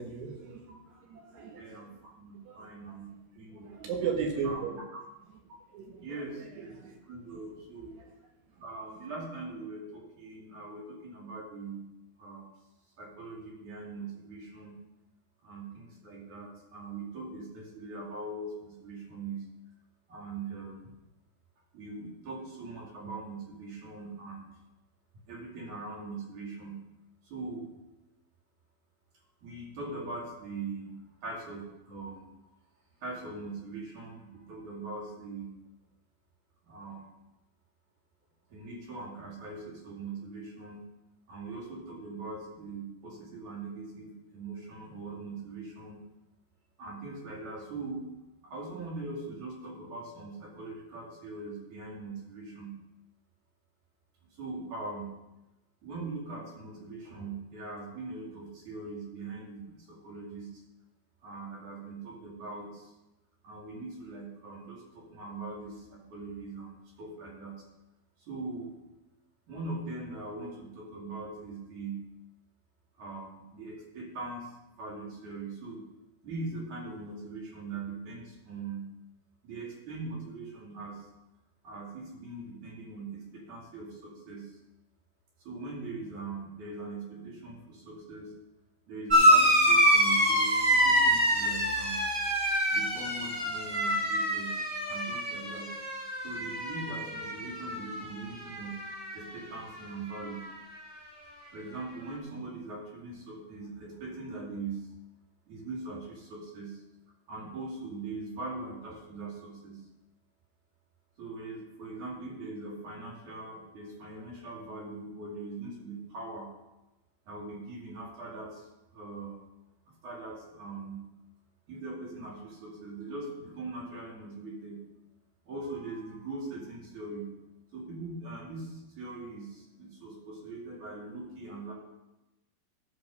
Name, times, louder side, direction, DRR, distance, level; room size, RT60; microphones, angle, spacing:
voice 1, 0.0-2.0 2.5-2.7 3.6-4.7 5.7-6.1 6.8-7.0 7.3-7.4 8.0-8.1, right 6 dB, 85° right, 2 dB, 3.6 m, -36 dB
voice 2, 1.6-1.9 2.2-4.8 6.0-7.9 8.6-11.9 12.2-12.5 13.0-14.7 15.4-19.4 20.1-20.9 21.7-24.5 25.3-26.8 27.2-27.7 29.4-32.3 33.0-35.5 36.6-37.1 38.5-40.8 41.3-46.0 46.8-48.1 48.4-52.7 54.3-55.1 55.8-60.5 61.2-62.9 63.4-66.7 67.0-67.6 68.2-68.8 69.5-72.0 73.0-75.8 76.2-78.9 79.4-81.0 81.6-84.5 85.4-88.3 88.9-92.0 92.7-94.5 94.9-95.7 96.2-98.8 99.1-100.4 101.5-104.9 105.5-106.8 107.3-109.8 111.2-116.5 117.3-118.7 118.9-119.4 119.9-121.1 121.7-124.8 125.5-127.3 127.7-131.7, right 3 dB, 50° right, -3 dB, 3.6 m, -41 dB
sound 1, 89.1-98.1 98.4-99.2 100.3-100.4, equal, 20° right, 1.7 m, -26 dB
15.0 x 5.8 x 5.3 m, 0.97 s
omnidirectional pair, 4.7 m